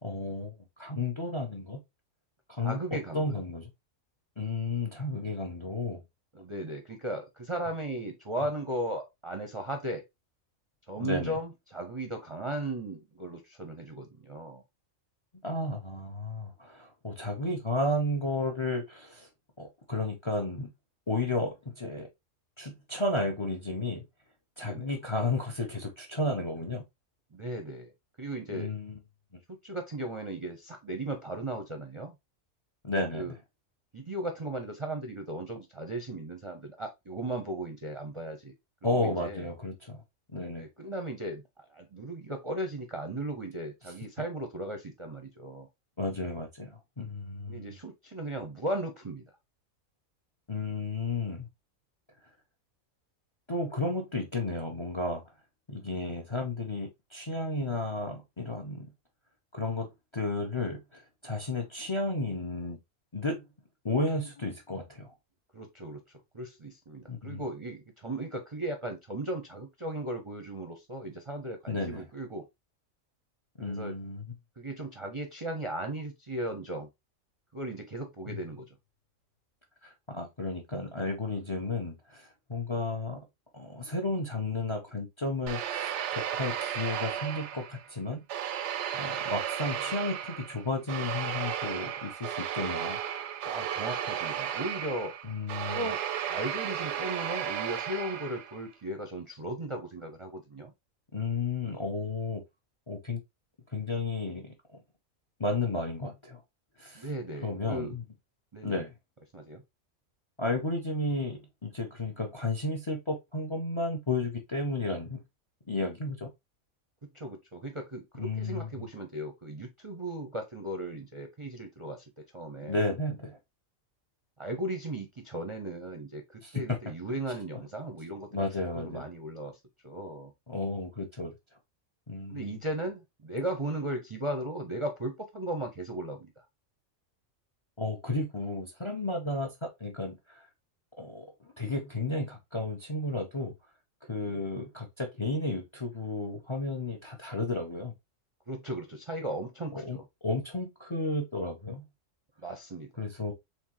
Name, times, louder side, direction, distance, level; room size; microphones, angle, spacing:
voice 1, 0.0-1.8 2.5-3.7 4.4-6.0 11.0-11.3 15.4-19.3 19.6-20.7 21.1-22.1 22.6-24.0 24.6-26.8 28.5-29.0 32.8-33.4 38.8-40.0 40.3-40.7 46.0-47.8 50.5-51.5 53.5-55.2 55.7-58.9 59.5-62.8 63.1-63.4 63.8-65.1 67.1-67.4 71.7-72.0 73.6-74.3 79.8-83.2 83.5-88.2 88.9-93.0 95.2-95.9 101.1-102.4 102.9-103.2 103.7-104.5 105.4-106.4 106.8-107.1 107.4-108.0 108.6-108.9 110.4-115.2 115.7-116.3 118.2-118.8 122.7-123.4 126.4-126.6 127.5-127.6 128.3-129.0 130.5-131.3 132.1-132.6 137.8-140.5 141.0-143.5 144.1-147.9 149.7-150.0 150.2-151.8 153.0-153.3, left 2 dB, 30° left, 0.7 m, -33 dB
voice 2, 2.6-3.4 6.3-10.0 10.9-14.6 24.6-24.9 27.3-27.9 28.2-28.7 29.6-32.1 33.1-33.3 33.9-38.5 38.8-39.5 40.6-45.7 47.5-49.2 65.5-66.0 66.3-72.4 73.6-73.9 74.6-76.9 77.5-78.7 93.4-95.1 95.7-96.0 96.3-100.7 106.9-107.9 108.5-108.8 109.3-109.6 117.1-122.1 122.3-122.8 124.4-128.4 128.7-130.3 132.3-136.5 144.3-144.5 148.5-150.0 152.4-153.0, right 1 dB, 30° right, 0.6 m, -36 dB
sound 1, 85.5-87.9 88.3-98.6, right 9 dB, 70° right, 0.8 m, -34 dB
4.4 x 3.3 x 2.9 m
omnidirectional pair, 1.4 m